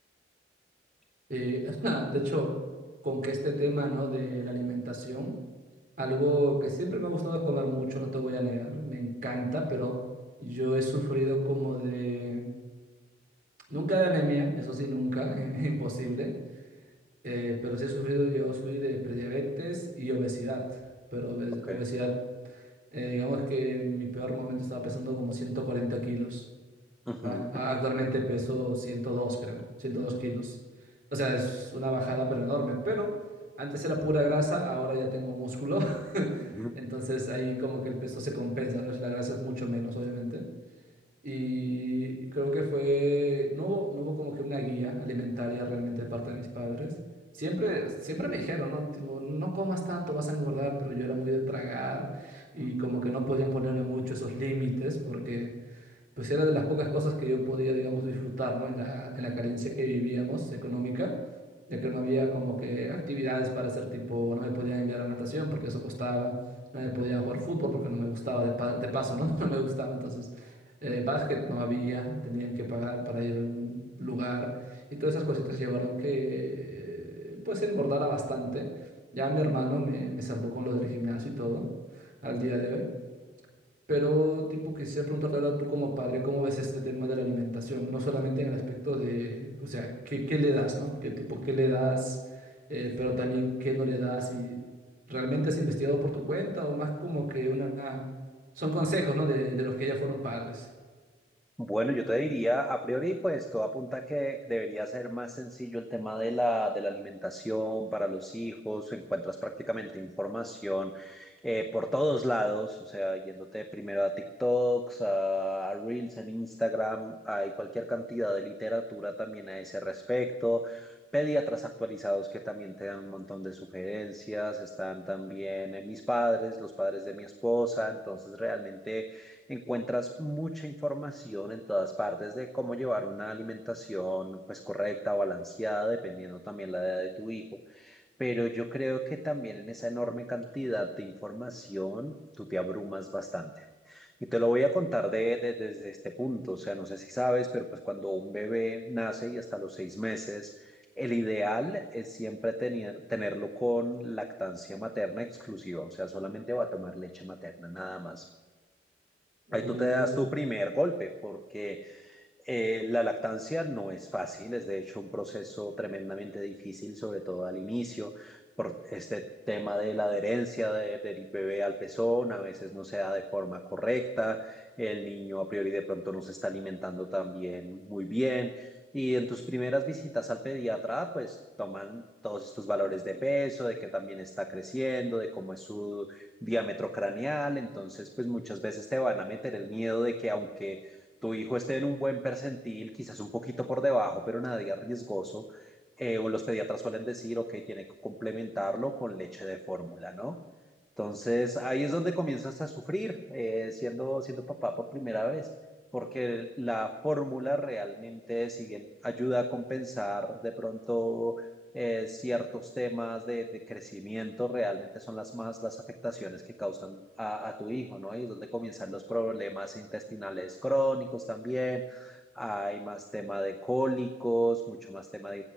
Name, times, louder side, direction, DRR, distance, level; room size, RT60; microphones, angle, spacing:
voice 1, 1.3-2.6 3.0-5.4 6.0-10.0 10.4-12.5 13.7-16.3 17.2-20.6 21.1-22.1 22.9-26.4 27.2-30.6 31.1-33.1 33.6-40.4 41.2-46.9 47.3-55.5 56.2-61.2 61.7-66.4 66.7-70.5 70.8-78.7 79.1-81.7 82.0-82.9 83.9-92.2 92.7-94.6 95.1-98.0 98.6-100.7 159.5-160.2, equal, 50° right, 1 dB, 3.9 m, -31 dB
voice 2, 27.1-27.6 36.5-36.7 101.6-158.3 159.5-195.7 196.0-200.4 201.0-205.5 205.9-211.5 211.7-225.4, equal, ahead, 4 dB, 0.8 m, -33 dB
15.5 x 8.1 x 8.2 m, 1.4 s
head